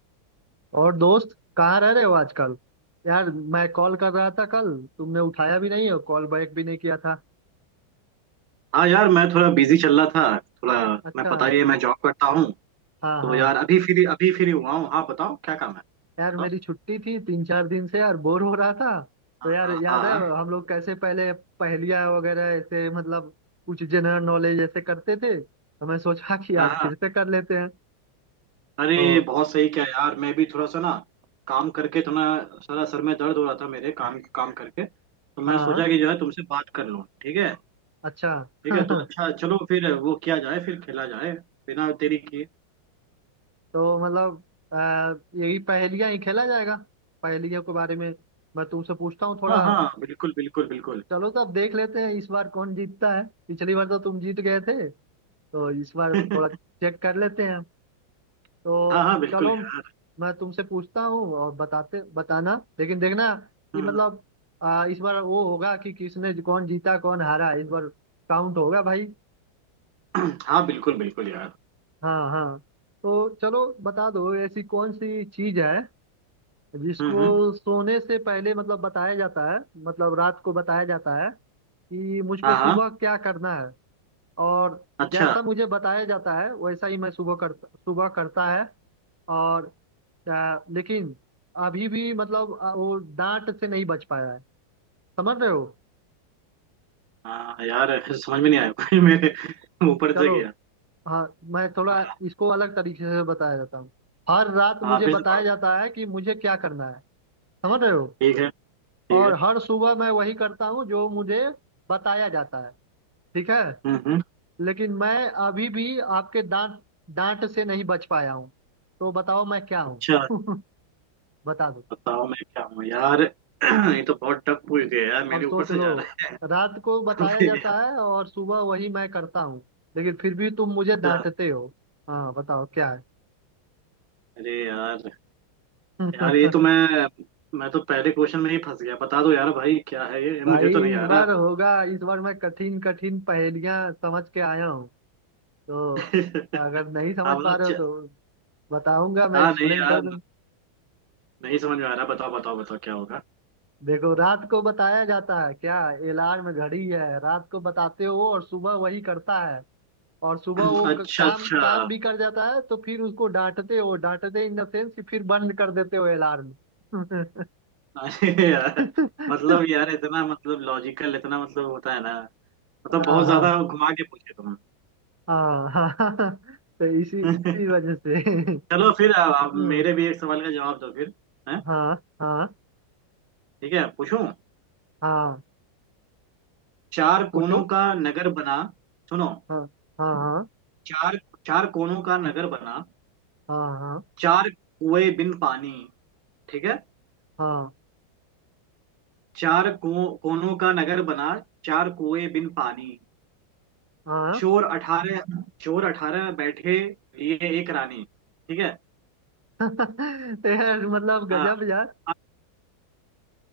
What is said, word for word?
और दोस्त कहाँ रह रहे हो आजकल? यार मैं कॉल कर रहा था कल, तुमने उठाया भी नहीं और कॉल बैक भी नहीं किया था। हाँ यार, मैं थोड़ा बिजी चल रहा था। थोड़ा मैं अच्छा। पता ही है, मैं जॉब करता हूँ। हाँ तो हाँ। यार अभी फ्री अभी फ्री हुआ हूँ। हाँ बताओ क्या काम है। यार बताओ। मेरी छुट्टी थी तीन चार दिन से, यार बोर हो रहा था। तो हाँ यार हाँ याद है हाँ हम लोग कैसे पहले पहेलियाँ वगैरह ऐसे मतलब कुछ जनरल नॉलेज ऐसे करते थे, तो मैं सोचा कि हाँ आज हाँ। फिर से कर लेते हैं। अरे तो बहुत सही क्या यार, मैं भी थोड़ा सा ना काम करके थोड़ा सारा सर में दर्द हो रहा था मेरे काम काम करके। तो मैं हाँ। सोचा कि जो है तुमसे बात कर लूँ, ठीक है। अच्छा। ठीक है तो अच्छा, चलो फिर वो किया जाए, फिर खेला जाए बिना देरी किए। तो मतलब आ, यही पहेलियाँ ही खेला जाएगा। पहेलियों के बारे में मैं तुमसे पूछता हूँ हाँ थोड़ा। हाँ, बिल्कुल बिल्कुल बिल्कुल। चलो तो अब देख लेते हैं इस बार कौन जीतता है। पिछली बार तो तुम जीत गए थे, तो इस बार थोड़ा चेक कर लेते हैं। हाँ तो हाँ बिल्कुल चलो यार। मैं तुमसे पूछता हूँ और बताते बताना, लेकिन देखना कि हम्म। मतलब आ, इस बार वो होगा कि किसने कौन जीता कौन हारा, इस बार काउंट होगा भाई। हाँ बिल्कुल बिल्कुल यार। हाँ हाँ। तो चलो बता दो, ऐसी कौन सी चीज है हम्म हम्म। जिसको सोने से पहले मतलब बताया जाता है, मतलब रात को बताया जाता है कि मुझको हाँ हाँ। सुबह क्या करना है, और अच्छा। जैसा मुझे बताया जाता है वैसा ही मैं सुबह करता सुबह करता है। और आ, लेकिन अभी भी मतलब आ, वो डांट से नहीं बच पाया है। समझ रहे हो? हाँ यार, समझ में नहीं आया भाई, मेरे ऊपर से चलो। गया। हाँ, मैं थोड़ा हाँ इसको अलग तरीके से बताया जाता हूँ। हर रात हाँ, मुझे फिर से बताया पढ़ो। जाता है कि मुझे क्या करना है। समझ रहे हो? ठीक है ठीक है। और हर सुबह मैं वही करता हूँ जो मुझे बताया जाता है। ठीक है। हम्म हम्म। लेकिन मैं अभी भी आपके डांट डांट से नहीं बच पाया हूँ। तो बताओ मैं क्या अच्छा, हूँ? बता दो। बताओ मैं क्या हूँ यार। ये तो बहुत टफ पूछ गया यार, अब मेरे ऊपर सोच से लो, जा रहा है। रात को बताया जाता है और सुबह वही मैं करता हूँ, लेकिन फिर भी तुम मुझे अच्छा, डांटते हो। हाँ बताओ क्या है? अरे यार, यार ये तो मैं मैं तो पहले क्वेश्चन में ही फंस गया। बता दो यार भाई, क्या है ये, मुझे भाई तो नहीं इस आ रहा। बार होगा, इस बार मैं कठिन कठिन पहेलियां समझ के आया हूँ। तो अगर नहीं समझ आप पा रहे हो अच्छा। तो बताऊंगा, मैं हाँ नहीं एक्सप्लेन कर यार, दूं। नहीं समझ में आ रहा। बताओ बताओ बताओ क्या होगा। देखो, रात को बताया जाता है क्या? अलार्म घड़ी है, रात को बताते हो और सुबह वही करता है। और सुबह वो क- अच्छा काम अच्छा। काम भी कर जाता है, तो फिर उसको डांटते हो, डांटते इन द सेंस कि फिर बंद कर देते हो अलार्म। अरे यार, मतलब यार इतना मतलब लॉजिकल, इतना मतलब होता है ना। मतलब हाँ बहुत हाँ ज्यादा घुमा के पूछे तुम। हाँ हाँ। तो इसी इसी वजह से। चलो फिर अब अब मेरे भी एक सवाल का जवाब दो फिर। हैं? हाँ हाँ ठीक है, पूछूं। हाँ। चार पूछो। कोनों का नगर बना। सुनो। हाँ हाँ हाँ चार चार कोनों का नगर बना। हाँ हाँ चार कुएं बिन पानी। ठीक है। हाँ चार कुओं कोनों का नगर बना। चार कुएं बिन पानी। हाँ चोर अठारह चोर अठारह बैठे लिए एक रानी। ठीक है। तो यार मतलब हाँ। गजब यार।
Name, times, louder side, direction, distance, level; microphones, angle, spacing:
voice 1, 0.7-2.6 3.0-7.2 11.2-11.5 13.0-13.5 16.2-19.1 19.4-23.3 23.7-25.5 25.8-27.7 29.0-29.2 35.5-35.8 38.0-39.1 43.7-44.4 44.7-46.8 47.2-48.2 48.5-49.8 51.1-54.9 55.5-56.5 56.8-57.6 58.6-59.7 60.2-63.5 63.7-64.2 64.6-67.9 68.3-69.1 72.0-72.6 73.0-75.9 76.7-81.3 81.9-83.7 84.4-84.8 85.1-87.6 87.9-88.7 89.3-89.7 90.3-91.1 91.5-94.4 95.2-95.7 100.1-100.5 101.1-103.9 104.3-107.0 107.6-108.1 109.1-111.6 111.9-112.7 113.3-113.8 114.6-116.8 117.1-118.5 119.0-120.0 120.3-120.6 121.5-121.8 125.3-126.1 126.4-129.6 129.9-131.7 132.1-133.0 136.0-136.5 140.5-144.9 145.7-146.1 146.5-148.1 148.7-150.2 153.8-159.6 160.2-166.5 166.9-167.5 168.8-169.6 172.9-173.5 175.3-178.6 179.5-179.8 181.7-182.5 185.0-185.4 187.3-187.6 189.5-189.7 190.0-190.5 193.5-194.0 197.4-197.7 204.1-204.4 209.6-211.9, right 3 dB, 10° right, 1.8 m, -24 dB
voice 2, 8.7-12.5 13.2-15.8 16.4-16.5 19.4-20.3 26.6-26.9 28.8-31.0 31.5-34.9 35.4-37.6 38.6-41.4 41.7-42.5 49.5-51.0 56.1-56.4 58.9-59.8 63.7-64.0 70.1-71.5 77.0-77.3 82.4-82.8 85.0-85.4 97.2-99.5 99.8-100.5 101.9-102.1 104.8-105.4 108.2-108.5 109.1-109.3 113.8-114.2 120.0-120.3 122.1-123.3 123.6-126.4 127.2-127.7 131.0-131.2 134.4-135.1 136.1-137.1 137.5-141.3 146.0-146.6 147.2-147.8 149.3-150.1 151.4-153.2 160.6-161.9 168.0-168.9 169.3-172.3 172.8-174.1 174.4-174.6 177.2-177.6 178.7-181.1 181.5-181.6 183.6-184.3 186.9-188.7 189.1-189.4 190.1-190.2 190.9-191.2 191.5-192.8 194.2-194.5 194.8-195.9 196.5-196.8 199.3-203.0 204.3-208.0 208.5-208.8 211.3-211.5 212.1-212.2, right 12 dB, 80° right, 1.7 m, -23 dB
omnidirectional pair, 2.2 m